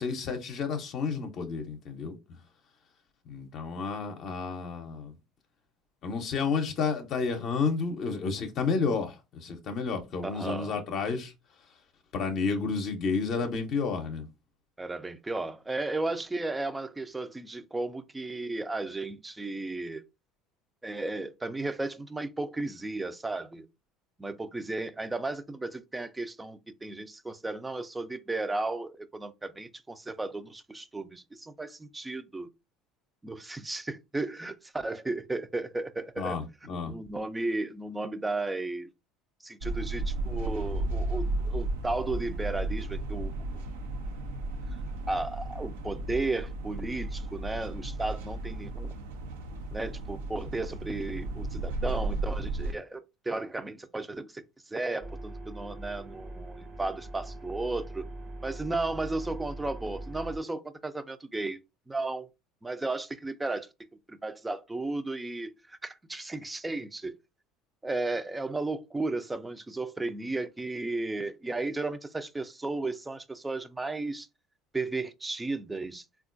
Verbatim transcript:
seis, sete gerações no poder, entendeu? Então, a, a... eu não sei aonde está tá errando, eu, eu sei que está melhor, eu sei que está melhor, porque alguns Aham. anos atrás, para negros e gays, era bem pior, né? Era bem pior. É, eu acho que é uma questão assim de como que a gente, é, para mim, reflete muito uma hipocrisia, sabe? Uma hipocrisia, ainda mais aqui no Brasil, que tem a questão que tem gente que se considera, não, eu sou liberal economicamente, conservador nos costumes. Isso não faz sentido. No sentido, sabe? Ah, ah. No nome, no nome das sentidos de tipo o, o, o tal do liberalismo é que o, a, o poder político, né? O Estado não tem nenhum, né? Tipo, poder sobre o cidadão. Então a gente teoricamente você pode fazer o que você quiser, portanto que não, né? Não invada o espaço do outro. Mas não, mas eu sou contra o aborto. Não, mas eu sou contra o casamento gay. Não. Mas eu acho que tem que liberar, tipo, tem que privatizar tudo e... Tipo assim, gente, é, é uma loucura essa mãe de esquizofrenia que... E aí, geralmente, essas pessoas são as pessoas mais pervertidas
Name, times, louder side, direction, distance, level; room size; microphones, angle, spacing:
voice 1, 0.0-2.2 3.3-5.2 6.0-11.3 12.1-14.3 36.2-36.9, left 5 dB, 55° left, 0.6 m, -31 dB
voice 2, 10.2-10.8 14.8-20.0 20.8-23.7 24.2-32.5 33.2-36.4 36.8-38.9 39.4-43.4 45.1-48.9 49.7-58.1 58.4-61.6 61.9-62.3 62.6-63.7 64.1-67.2 67.8-74.3 74.7-76.0, right 2 dB, 15° right, 0.4 m, -34 dB
sound 1, 39.6-52.7, right 2 dB, 85° right, 0.5 m, -34 dB
sound 2, 55.0-60.4, right 1 dB, 55° right, 0.8 m, -42 dB
3.6 x 2.4 x 2.5 m
hypercardioid pair, 80°, 0 cm